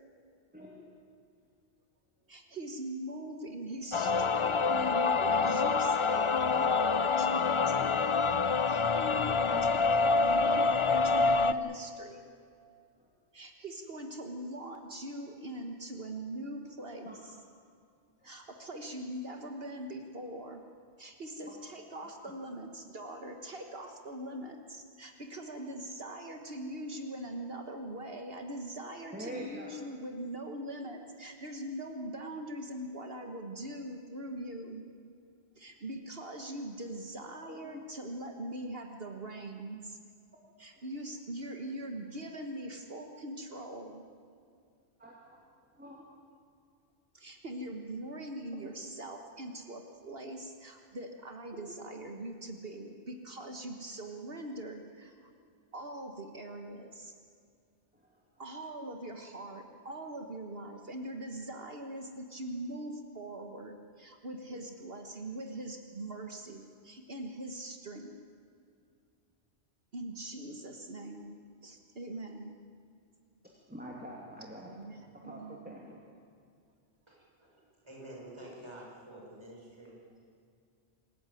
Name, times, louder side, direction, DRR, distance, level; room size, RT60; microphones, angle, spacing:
voice 1, 0.5-0.9 4.0-4.4 9.4-9.6 10.3-10.7 13.0-13.1 17.0-17.2 18.2-18.3 21.4-21.6 22.0-22.3 29.1-29.7 37.4-37.8 40.7-40.8 45.0-46.1 48.5-48.7 51.5-51.9 57.9-58.2 73.4-74.8 75.2-76.0, equal, 10° right, -2 dB, 2.7 m, -47 dB
voice 2, 2.3-12.2 13.3-17.4 18.2-20.6 21.0-34.8 35.6-40.0 40.6-44.0 47.1-55.3 55.7-57.1 58.4-68.1 69.9-71.3 71.6-72.5 74.7-75.8, right 1 dB, 60° right, 4 dB, 1.7 m, -42 dB
sound 1, 3.9-11.5, left 4 dB, 35° left, 0.5 m, -27 dB
voice 3, 77.1-77.5 77.8-80.0, right 1 dB, 25° right, -3 dB, 5.3 m, -48 dB
26.0 x 14.5 x 9.3 m, 2.3 s
omnidirectional pair, 1.1 m